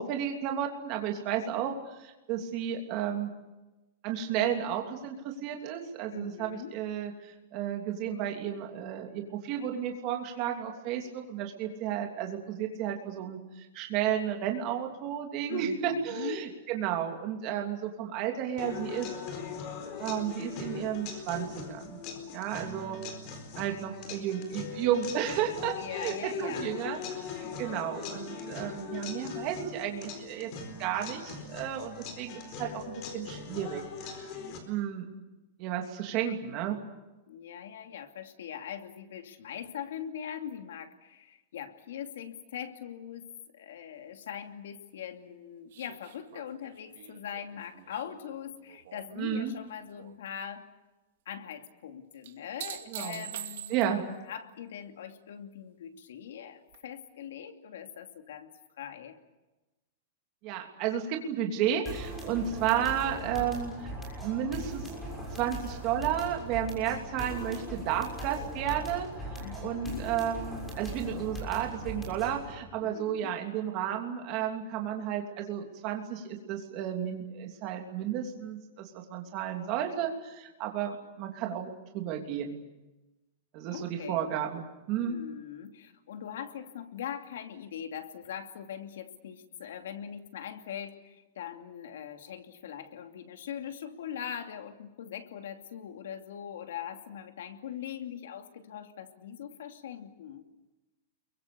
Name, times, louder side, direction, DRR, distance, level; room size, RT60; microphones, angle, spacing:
voice 1, 0.0-3.3 4.0-19.2 20.0-22.0 22.3-23.0 23.5-30.5 30.8-34.3 34.7-35.1 35.6-36.8 49.2-49.5 52.9-53.2 53.7-54.0 60.4-63.9 64.2-64.9 65.4-69.1 69.6-82.6 83.5-85.2, right 9 dB, 30° right, 2 dB, 3.0 m, -32 dB
voice 2, 6.1-6.7 15.5-16.5 25.8-26.7 37.3-43.3 43.5-50.7 51.3-58.5 58.8-59.2 69.4-70.1 72.8-73.3 83.7-84.3 85.0-100.4, left 9 dB, 80° left, 6 dB, 2.7 m, -41 dB
sound 1, 18.6-34.6, left 5 dB, 35° left, 4.3 m, -40 dB
sound 2, 45.7-49.2 49.5-50.2 52.2-54.1 56.7-56.8, right 12 dB, 60° right, 2.3 m, -44 dB
sound 3, 61.9-72.5, right 1 dB, 5° left, 6.6 m, -40 dB
29.5 x 23.5 x 6.9 m, 1.1 s
supercardioid pair, 175°, 0 cm